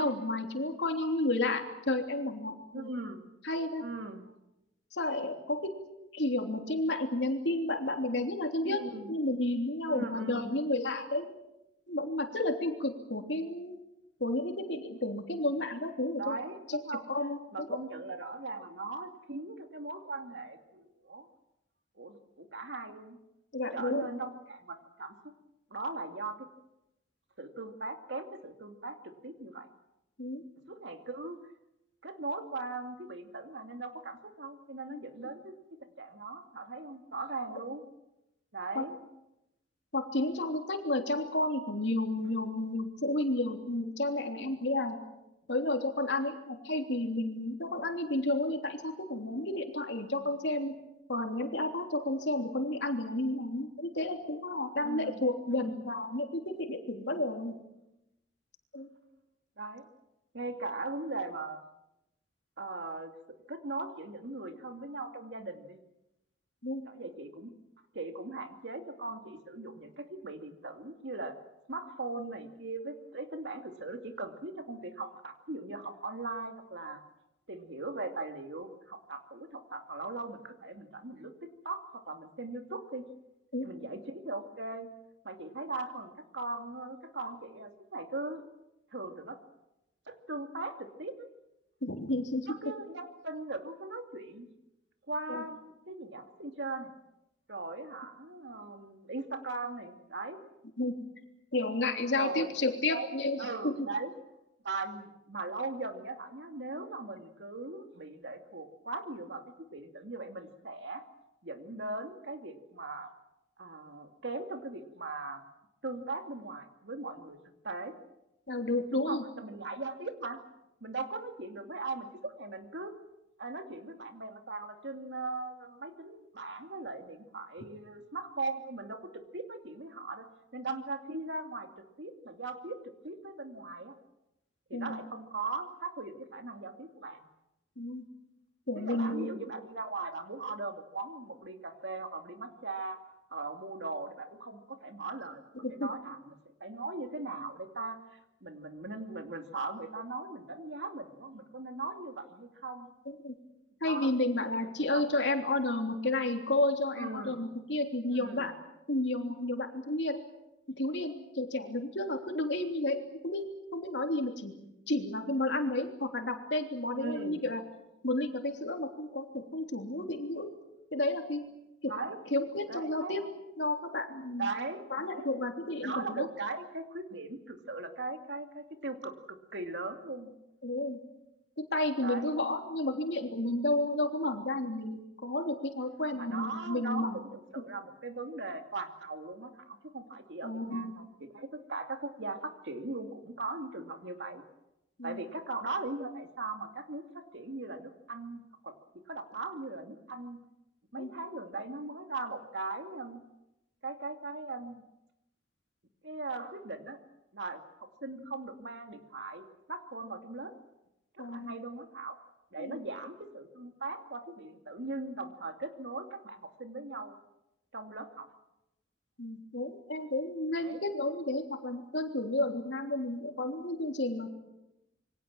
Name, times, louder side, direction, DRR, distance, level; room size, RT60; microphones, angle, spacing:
voice 1, 0.0-2.9 3.4-3.8 4.9-5.7 6.1-8.8 9.1-11.3 11.9-13.8 14.2-16.3 16.7-16.8 17.1-17.4 23.5-24.1 30.2-30.4 34.9-35.0 38.7-38.8 39.9-45.0 45.5-50.7 51.1-57.5 58.7-58.9 66.6-66.8 83.5-83.7 91.8-92.5 95.3-95.4 100.8-101.0 101.5-103.8 118.5-119.2 134.7-135.0 137.8-138.0 138.7-139.3 145.6-145.9 153.1-153.3 153.8-158.5 158.9-160.2 160.7-164.5 164.9-167.6 168.0-170.5 170.9-171.4 171.8-171.9 172.3-173.2 173.6-174.5 174.9-176.3 180.6-181.0 181.6-187.2 190.4-191.0 195.0-195.2 201.0-201.1 211.2-211.5 212.6-212.8 219.2-224.3, left 2 dB, 75° left, 5 dB, 3.3 m, -32 dB
voice 2, 2.7-3.3 3.8-4.3 8.6-9.1 9.8-10.6 16.2-17.0 17.5-21.3 22.0-23.2 23.7-25.3 25.7-26.4 27.4-29.0 29.2-29.7 30.7-31.4 32.0-35.5 36.0-37.8 38.5-39.0 54.8-55.2 55.5-55.9 59.6-59.9 60.3-61.6 62.6-65.8 66.8-67.5 67.9-71.3 71.7-77.0 77.5-83.0 83.6-84.9 85.2-88.4 88.9-89.4 90.1-91.1 92.4-94.5 95.1-96.9 97.5-100.4 102.2-104.1 104.6-109.4 109.7-111.0 111.4-113.1 113.6-115.4 115.8-117.4 117.6-118.0 118.9-120.4 120.8-123.0 123.4-130.3 130.5-131.7 132.0-132.8 133.0-133.9 134.7-137.3 138.7-143.0 143.3-148.0 148.4-152.9 153.8-154.2 154.6-155.1 156.9-157.4 158.1-158.5 166.9-167.4 171.9-172.3 172.7-173.4 174.4-175.3 175.8-179.1 179.5-180.3 182.0-182.4 186.1-194.4 195.0-198.7 199.1-200.4 200.9-203.2 203.8-204.8 206.0-207.0 207.3-210.5 211.1-212.2 212.5-217.1 217.7-218.3 220.5-220.9, right 3 dB, 70° right, 6 dB, 2.6 m, -39 dB
27.5 x 23.5 x 7.5 m, 0.88 s
head